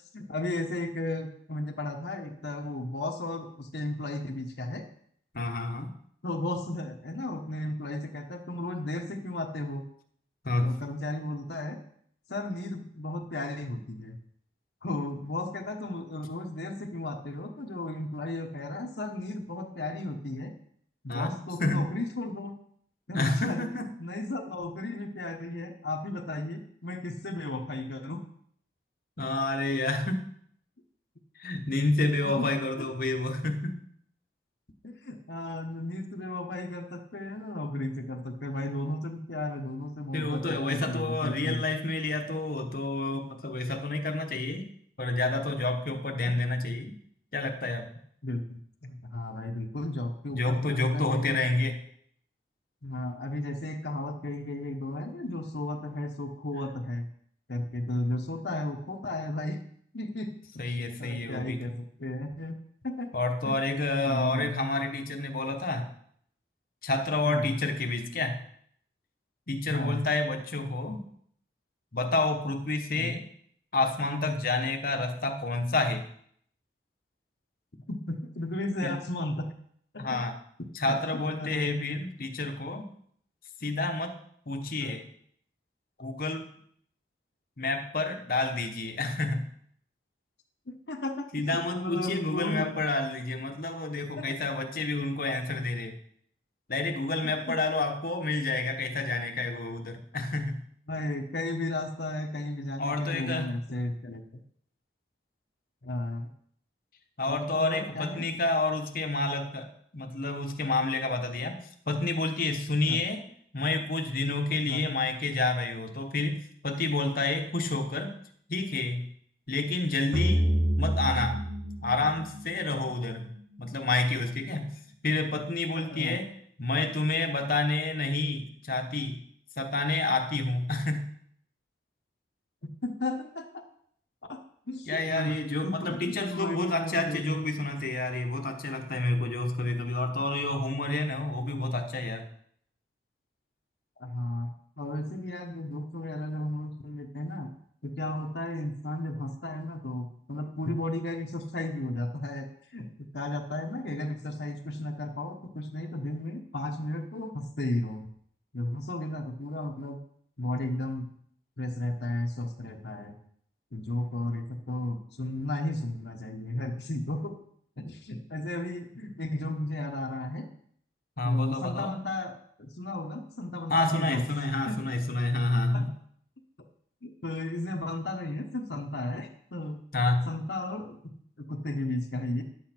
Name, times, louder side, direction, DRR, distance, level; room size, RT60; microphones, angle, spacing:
voice 1, 0.1-4.8 6.2-9.8 10.6-11.8 12.3-14.2 14.8-20.5 21.0-22.5 23.1-23.7 24.0-28.2 32.2-32.5 34.8-41.6 48.2-51.4 52.8-57.1 57.5-59.6 59.9-60.3 60.6-62.5 63.0-63.1 63.4-63.5 64.0-64.5 67.2-67.6 69.7-70.0 73.0-73.2 77.9-79.5 79.9-80.2 80.9-81.0 81.4-81.7 84.8-85.1 90.7-92.8 94.2-94.3 97.2-97.6 100.9-104.2 105.8-106.3 107.3-108.3 112.9-113.0 114.7-114.8 125.9-126.2 132.8-133.6 134.3-134.4 134.7-135.4 135.6-137.4 144.0-144.5 144.8-147.5 147.8-152.9 153.1-158.1 158.5-160.0 160.4-161.1 161.6-163.1 163.7-167.4 167.8-170.4 171.2-174.2 174.7-174.8 175.7-175.8 177.0-179.8 180.3-181.0 181.4-182.4, left 1 dB, 75° left, 2 dB, 1.1 m, -34 dB
voice 2, 5.3-5.9 10.4-10.8 21.1-21.9 23.1-23.9 29.2-30.3 31.4-33.8 40.1-44.7 45.0-46.9 47.3-47.9 50.3-51.8 60.6-61.7 63.1-65.9 66.8-68.4 69.5-71.0 71.9-73.2 73.7-76.0 78.8-79.0 80.0-80.3 80.7-82.9 83.6-84.2 84.5-85.0 86.0-86.5 87.6-89.4 91.3-96.0 96.7-100.6 102.8-103.6 107.2-109.7 109.9-113.3 113.5-118.1 118.5-119.1 119.5-120.5 120.8-121.4 121.8-123.3 123.6-124.7 125.0-126.3 126.6-129.2 129.6-131.1 134.9-142.3 171.2-172.0 173.7-175.9 179.9-180.3, left 2 dB, 55° left, 5 dB, 1.1 m, -29 dB
sound 1, 120.1-123.4, equal, 80° right, 2.0 m, -28 dB
11.0 x 8.0 x 4.4 m, 0.64 s
head